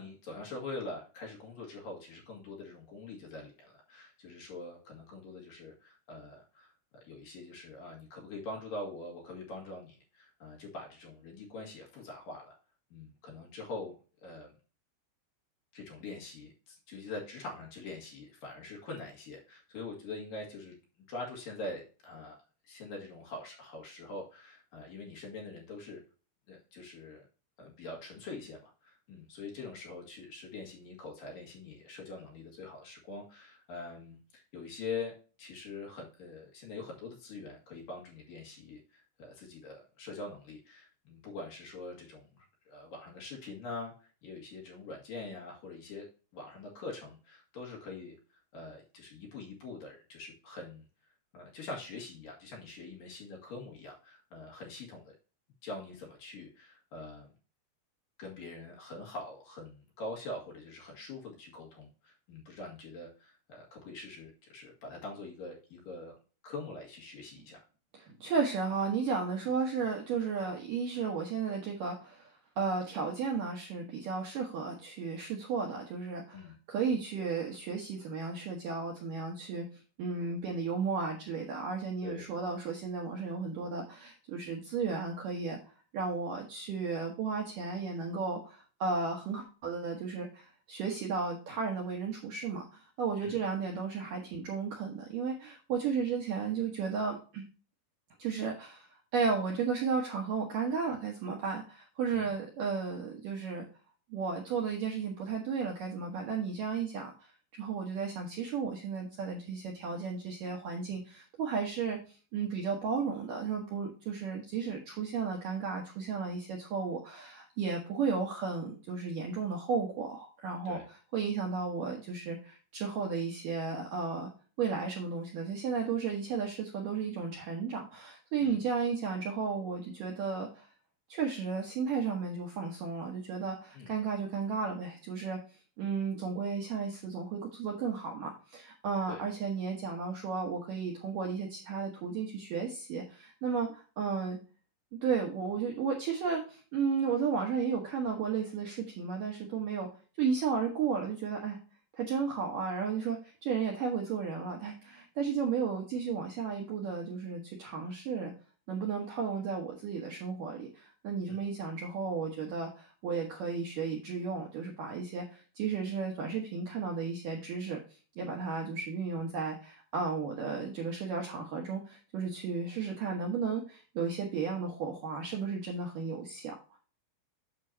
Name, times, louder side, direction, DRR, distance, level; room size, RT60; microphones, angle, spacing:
voice 1, 0.0-12.5 12.9-14.0 14.2-14.5 15.7-20.7 21.1-22.4 22.7-26.0 26.5-27.3 27.6-35.1 35.4-42.4 42.7-43.9 44.2-46.1 46.3-48.1 48.5-50.8 51.3-55.1 55.6-57.3 58.2-66.2 66.4-67.6 76.3-76.6 82.0-82.3 93.2-93.4 102.1-102.3 120.6-120.9 128.4-128.6 133.7-133.9 139.1-139.2 161.3-161.4, left 3 dB, 55° left, -1 dB, 3.1 m, -44 dB
voice 2, 67.9-79.7 80.0-85.6 85.9-97.4 98.2-103.7 104.1-107.3 107.6-124.3 124.6-130.7 131.1-135.4 135.8-144.4 144.9-149.9 150.2-151.6 152.0-158.3 158.7-167.8 168.2-176.6, right 5 dB, 70° right, 0 dB, 2.1 m, -34 dB
8.8 x 6.9 x 2.8 m, 0.36 s
omnidirectional pair, 5.5 m